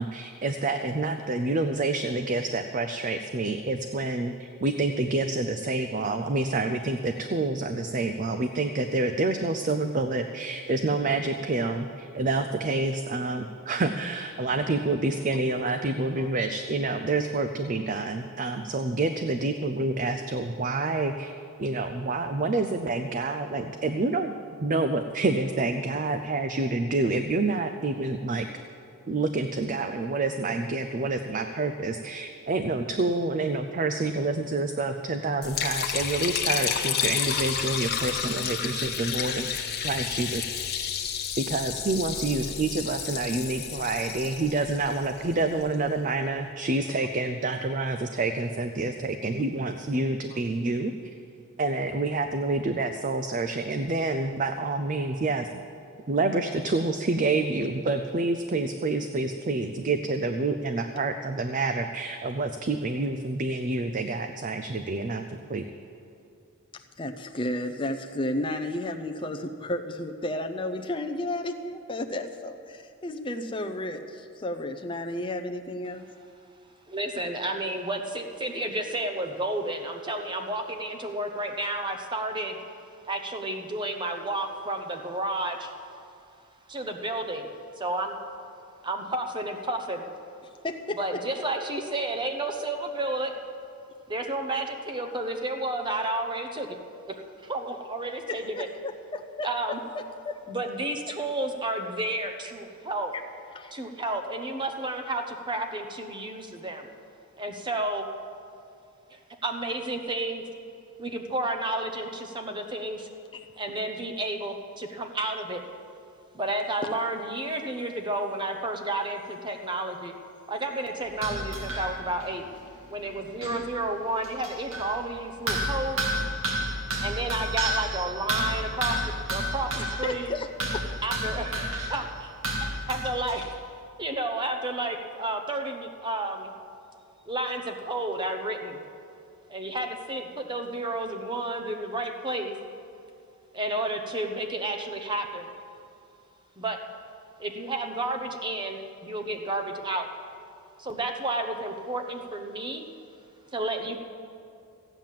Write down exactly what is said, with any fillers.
It's that it's not the utilization of the gifts that frustrates me. It's when we think the gifts are the save all. I mean, sorry, we think the tools are the save all. We think that there there is no silver bullet, there's no magic pill. If that was the case, um, a lot of people would be skinny, a lot of people would be rich. You know, there's work to be done. Um, so get to the deeper root as to why, you know, why, what is it that God, like, if you don't know what it is that God has you to do, if you're not even like looking to God and what is my gift, what is my purpose, ain't no tool and ain't no person. You can listen to this stuff ten thousand times. It really starts with your individual, your personal relationship with the Lord and Christ Jesus, because he wants to use each of us in our unique variety. He does not want to, he doesn't want another Nina. She's taken, Doctor Roz is taken, Cynthia's taken. He wants you to be you. And then we have to really do that soul searching. And then by all means, yes, leverage the tools he gave you, but please, please, please, please, please get to the root and the heart of the matter of what's keeping you from being you that God designed you to be, and I'm complete. That's good. That's good. Nina, you have any closing words with that? I know we're trying to get out of here, but that's so, it's been so rich, so rich. Nina, you have anything else? Listen, I mean, what Cynthia just said was golden. I'm telling you, I'm walking into work right now. I started actually doing my walk from the garage to the building. So I'm I'm huffing and puffing. But just like she said, ain't no silver bullet. There's no magic pill, because if there was, I'd already took it. I'm already taking it. Um, but these tools are there to help, to help. And you must learn how to craft and to use them. And so, amazing things. We can pour our knowledge into some of the things and then be able to come out of it. But as I learned years and years ago when I first got into technology, like I've been in technology since I was about eight. When it was zero zero one, you had to enter all these little codes. And then I got like a line across the, across the screen after, after like, you know, after like uh, thirty um, lines of code I've written. And you had to sit, put those zeros and ones in the right place in order to make it actually happen. But if you have garbage in, you'll get garbage out. So that's why it was important for me to let you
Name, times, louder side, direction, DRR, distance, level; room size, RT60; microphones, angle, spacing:
voice 1, 0.0-21.3 21.6-24.3 24.6-28.5 29.1-39.5 39.8-40.4 41.4-50.9 51.6-55.6 56.1-65.7, right 3 dB, 35° right, 8 dB, 0.5 m, -28 dB
Liquid, 35.4-45.6, left 8 dB, 45° left, 1.1 m, -31 dB
voice 2, 66.7-76.0 90.6-91.2 98.3-100.4 103.1-103.2 103.5-103.7 113.3-113.5 129.7-130.5, left 1 dB, 20° left, 5 dB, 0.6 m, -33 dB
voice 3, 76.9-82.6 83.1-85.7 86.7-87.5 87.8-88.2 88.8-90.0 91.0-93.3 94.1-96.7 97.1-97.2 97.5-98.7 99.4-99.8 100.5-103.1 103.7-106.9 107.4-108.0 109.4-110.4 111.0-113.1 113.6-115.6 116.3-120.1 120.5-122.4 122.9-126.0 127.0-129.0 129.3-129.7 130.0-130.3 131.0-132.3 132.6-133.5 134.0-136.5 137.3-138.8 139.5-142.5 143.5-145.5 146.6-146.8 147.4-150.1 150.8-152.8 153.5-153.9, right 2 dB, 20° right, 5 dB, 0.9 m, -31 dB
sound 1, 121.0-121.9 122.2-122.3 122.5-122.6 123.1-123.2 123.4-123.6 124.2-125.0 125.5-130.1 130.6-132.0 132.4-133.4, right 1 dB, 65° right, 2.7 m, -30 dB
14.5 x 9.0 x 7.5 m, 2.5 s
head